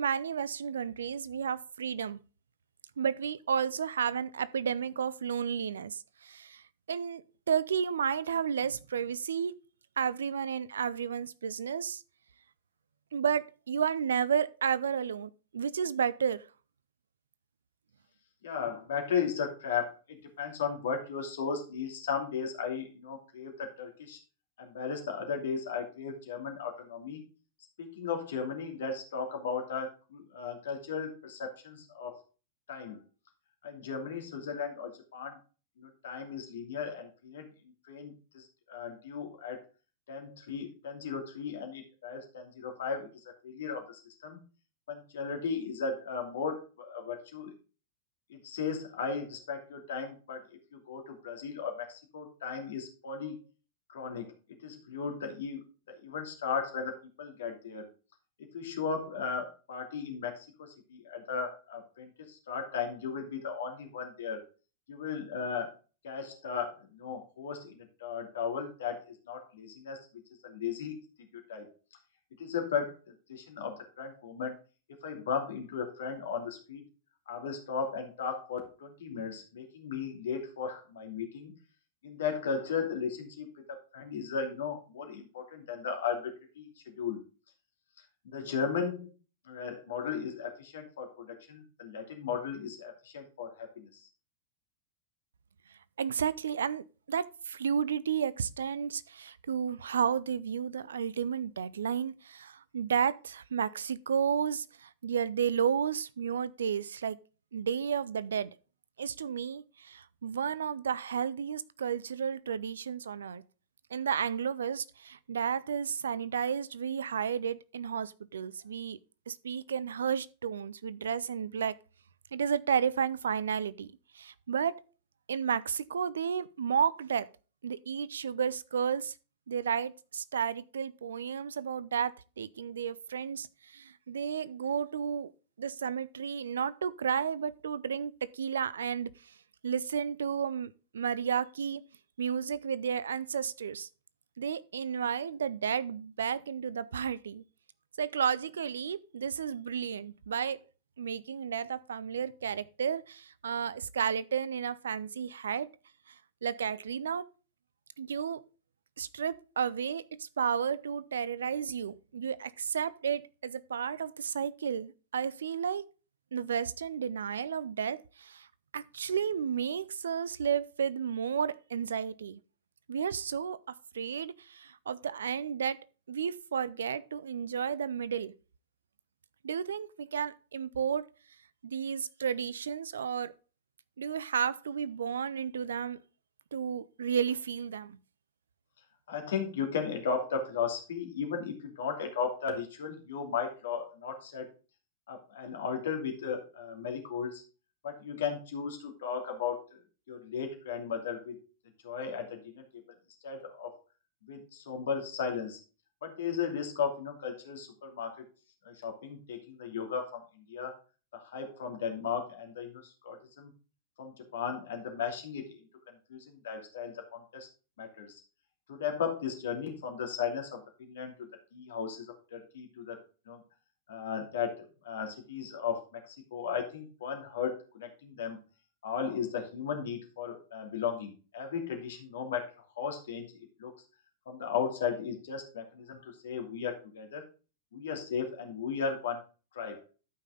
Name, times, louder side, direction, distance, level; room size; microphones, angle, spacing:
voice 1, 0.0-2.2 3.0-7.2 7.5-9.6 10.0-12.0 13.1-16.5 96.0-107.2 107.5-108.5 109.0-113.4 113.9-119.0 119.3-121.8 122.3-123.9 124.1-124.8 125.3-127.3 127.6-129.1 129.5-135.3 135.6-139.3 139.6-141.8 142.2-143.9 144.4-147.4 148.0-150.6 151.0-155.7 156.1-156.2 156.4-157.3 158.0-158.4 159.0-165.9 166.3-168.5 168.7-172.4 172.9-175.8 176.1-178.3 179.4-181.1 181.6-183.3 184.0-186.0 186.5-188.0, right 7 dB, 70° right, 0.5 m, -32 dB
voice 2, 18.4-24.2 24.6-27.2 27.8-32.2 32.7-33.0 33.6-35.4 35.8-37.5 37.9-39.6 40.1-43.1 43.4-44.4 44.9-47.5 48.3-50.4 50.7-53.4 53.9-54.3 54.6-57.9 58.5-64.4 64.9-65.7 66.0-70.0 70.4-71.0 71.5-71.7 72.4-72.9 73.3-74.5 75.0-76.8 77.3-81.6 82.0-83.6 83.9-87.2 88.2-89.1 89.5-94.0 189.1-194.5 195.1-197.4 197.8-199.8 200.1-201.4 201.8-202.6 203.2-203.8 204.2-205.6 206.0-208.2 208.6-210.8 211.1-213.5 214.0-215.6 215.9-217.5 217.8-218.2 218.7-223.0 223.3-223.4 223.9-228.4 228.8-233.7 234.3-237.2 237.7-239.2 239.5-239.8, left 6 dB, 65° left, 2.7 m, -36 dB
12.5 x 5.7 x 3.8 m
figure-of-eight pair, 95°, 0 cm